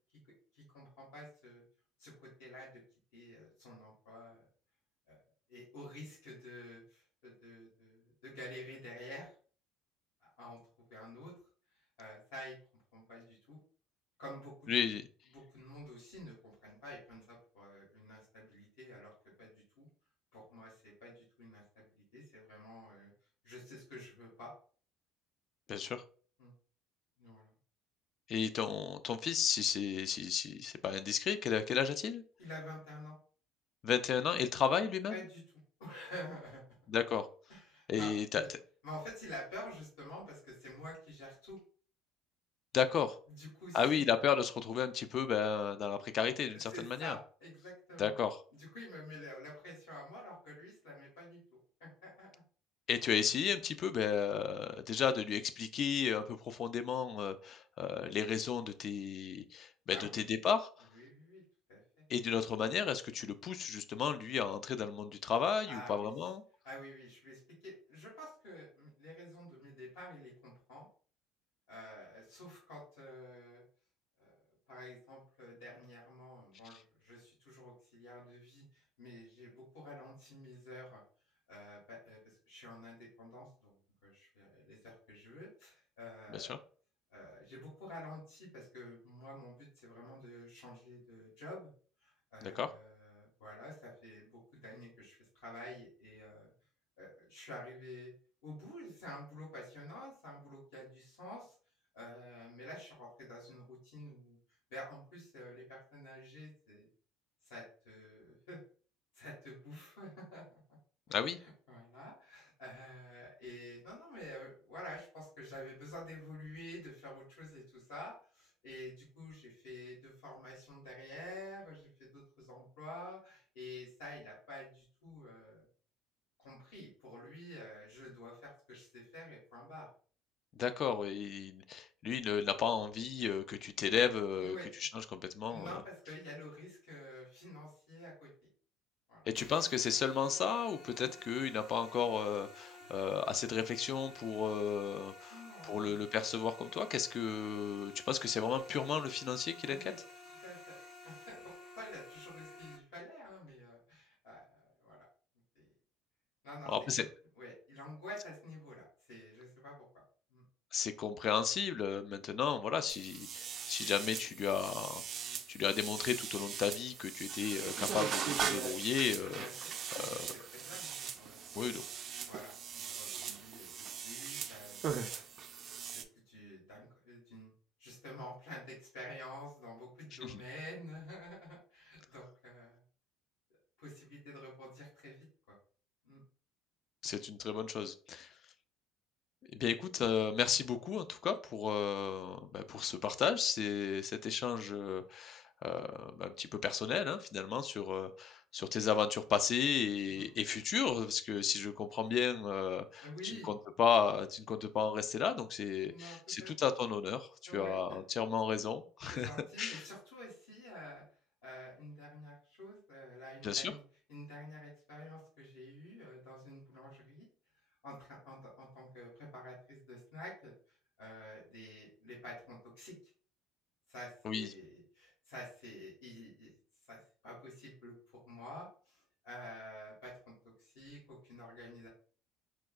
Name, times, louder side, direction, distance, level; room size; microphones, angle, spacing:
voice 1, 0.5-1.6 2.0-2.7 3.1-4.5 5.1-5.2 5.5-9.3 10.2-10.6 10.9-11.3 12.0-12.6 12.9-13.6 14.2-14.9 15.3-19.1 19.4-19.9 20.3-23.1 23.4-24.5 26.4-26.5 27.2-27.5 32.4-33.2 35.1-35.4 35.8-36.6 37.5-38.5 38.8-41.6 43.3-44.0 46.7-48.2 48.5-51.4 51.8-52.3 59.9-60.3 60.9-61.4 61.7-61.8 65.7-66.1 66.6-70.9 71.7-73.6 74.2-74.3 74.7-81.0 81.5-86.6 87.1-91.7 92.0-96.5 97.0-98.1 98.4-101.5 101.9-104.4 104.7-106.9 107.5-108.6 109.1-110.4 111.1-125.6 126.4-129.9 134.4-134.8 135.5-138.3 139.1-139.3 141.0-141.1 145.3-146.0 149.6-150.0 150.3-150.8 151.0-155.1 155.6-155.7 156.4-157.0 157.4-159.8 160.3-160.4 169.4-171.8 172.3-175.3 175.9-177.5 177.8-182.8 183.8-185.3 186.0-186.2 200.0-200.3 203.0-203.5 205.9-206.5 207.5-208.0 209.1-211.0 211.4-213.8 214.1-217.3 217.8-220.5 221.0-222.9 223.9-226.6 226.9-228.0 228.3-231.9, left 1 dB, 90° left, 1.6 m, -50 dB
voice 2, 14.7-15.0 25.7-26.0 28.3-32.2 33.8-35.2 36.9-37.3 37.9-38.4 42.7-43.2 43.7-46.7 47.0-47.2 48.0-48.4 52.9-60.7 62.1-66.4 86.3-86.6 92.4-92.7 111.1-111.4 130.6-135.7 139.3-145.4 145.6-149.8 156.7-157.0 160.7-165.0 165.5-169.5 170.1-170.3 171.6-171.8 180.2-180.4 187.0-188.3 189.5-209.3 209.6-209.8 213.4-213.7 224.2-224.5, left 7 dB, 50° left, 0.3 m, -34 dB
sound 1, 139.3-152.8, left 2 dB, 70° left, 1.2 m, -54 dB
sound 2, 162.9-176.0, right 7 dB, 50° right, 0.4 m, -40 dB
4.5 x 2.2 x 2.4 m
supercardioid pair, 100°, 0 cm